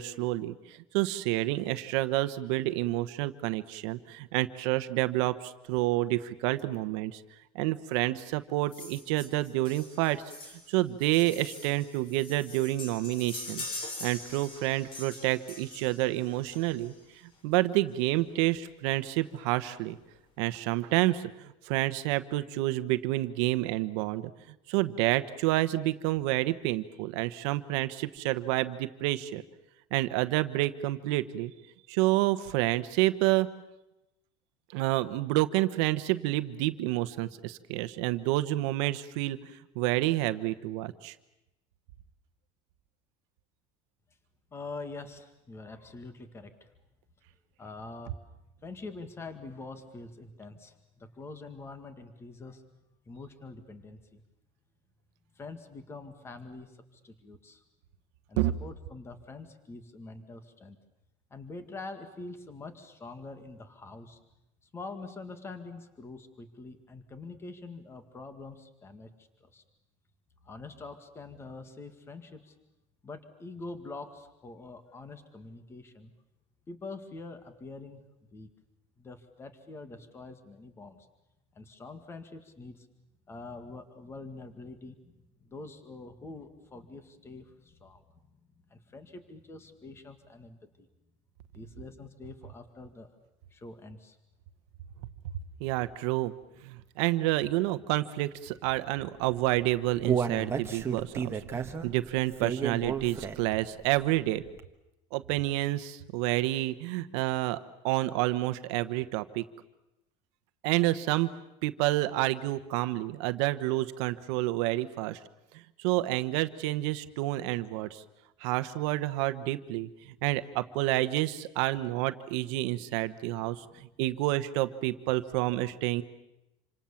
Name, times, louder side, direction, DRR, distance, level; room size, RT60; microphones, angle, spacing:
voice 1, 0.0-7.2 7.5-10.2 10.7-13.6 14.0-16.9 17.4-20.0 20.4-21.2 21.6-24.2 24.7-29.4 29.9-31.5 31.9-33.5 34.7-39.4 39.7-41.1 58.4-58.5 95.6-96.3 96.6-104.4 105.1-107.6 107.8-109.4 110.6-111.3 111.6-115.2 115.8-118.0 118.4-119.9 120.2-123.6 124.0-126.0, right 17 dB, 75° right, 11 dB, 1.1 m, -29 dB
sound 1, 8.7-17.0 18.1-18.2 18.5-18.6 18.9-19.0 19.4-20.0 20.5-20.6, left 2 dB, 35° left, 4.3 m, -44 dB
voice 2, 44.5-46.7 47.6-48.2 48.6-52.6 53.1-54.2 55.4-57.6 58.3-60.8 61.3-64.2 64.7-69.1 69.4-69.6 70.4-72.6 73.0-76.1 76.7-78.0 78.3-78.5 79.0-81.1 81.5-82.9 83.3-88.4 88.7-90.9 91.5-93.1 93.5-94.2 123.6-123.8, left 3 dB, 15° left, 9 dB, 2.0 m, -45 dB
Human voice, 99.4-103.6 104.0-104.1 104.6-104.7, right 7 dB, 15° right, 1.3 m, -32 dB
27.5 x 26.0 x 7.3 m, 0.91 s
cardioid pair, 165°, 15 cm